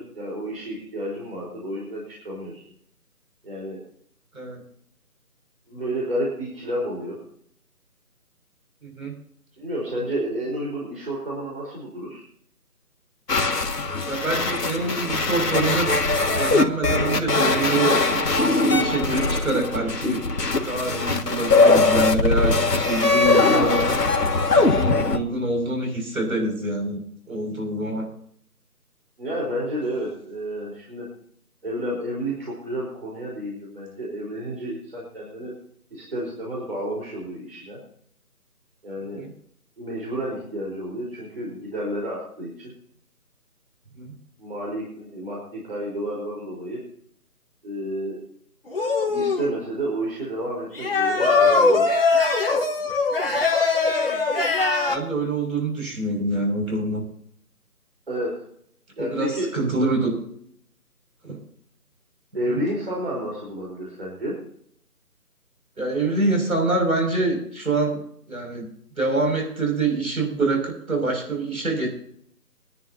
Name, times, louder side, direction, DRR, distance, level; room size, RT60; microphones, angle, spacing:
voice 1, 0.0-2.6 3.4-3.8 5.7-7.2 9.6-12.2 29.2-31.1 31.6-35.5 35.9-37.8 38.8-39.2 39.8-42.7 44.4-46.8 47.6-48.2 49.1-51.9 58.1-58.4 59.0-59.5 62.3-64.3, right 1 dB, 40° right, -4 dB, 4.7 m, -30 dB
voice 2, 8.8-9.1 14.1-15.9 16.3-20.2 20.6-24.0 24.5-27.0 27.3-28.1 39.0-39.3 43.9-44.2 53.2-53.3 54.9-57.0 59.0-60.2 61.2-61.4 65.8-68.0 68.3-68.7 68.9-71.9, right 2 dB, 65° right, 2 dB, 6.7 m, -25 dB
sound 1, 13.3-25.2, left 3 dB, 90° left, 1.8 m, -21 dB
sound 2, 48.7-49.5 50.7-55.0, left 4 dB, 40° left, 1.7 m, -21 dB
23.5 x 11.0 x 2.9 m, 0.64 s
figure-of-eight pair, 175°, 46 cm